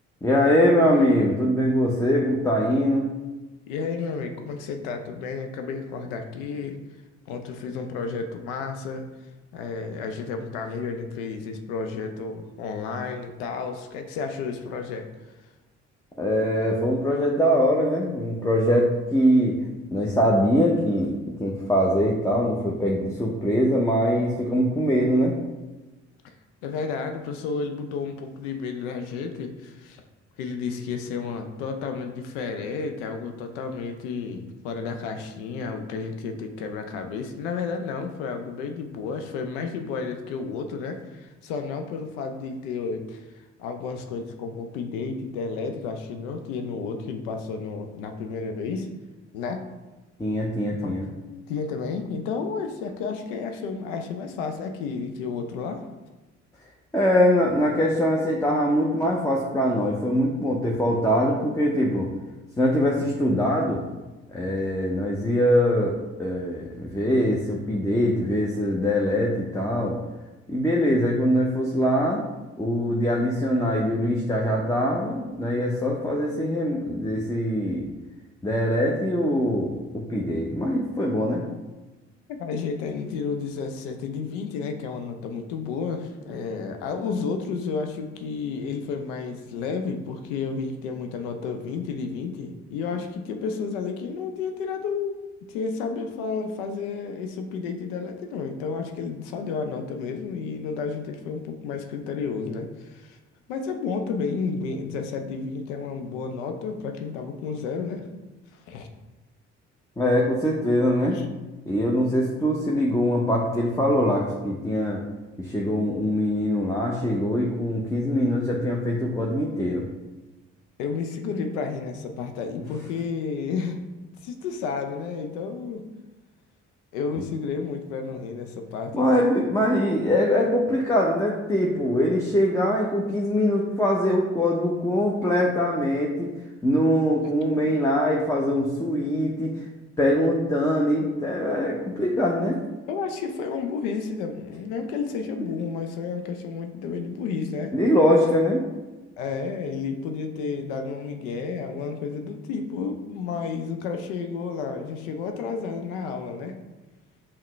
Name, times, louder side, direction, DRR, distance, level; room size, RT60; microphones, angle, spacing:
voice 1, 0.2-3.1 16.2-19.6 19.9-21.1 21.4-25.3 50.2-51.1 56.9-62.1 62.6-63.8 64.3-70.0 70.5-72.2 72.6-77.8 78.4-79.7 80.1-81.4 110.0-111.2 111.7-115.0 115.4-119.8 127.1-127.2 128.9-136.3 136.6-139.5 140.0-142.6 147.7-148.6, equal, 10° left, -2 dB, 0.6 m, -22 dB
voice 2, 3.7-6.8 7.3-9.0 9.5-15.1 26.6-30.0 30.4-48.9 49.3-49.6 50.7-51.0 51.5-55.9 59.0-59.1 82.4-103.2 103.5-108.1 108.5-108.9 111.0-111.3 120.8-123.8 124.2-125.9 126.9-129.1 137.6-137.7 142.9-147.7 149.2-156.6, left 5 dB, 80° left, 6 dB, 0.5 m, -31 dB
5.6 x 2.2 x 3.1 m, 1.1 s
hypercardioid pair, 50°, 36 cm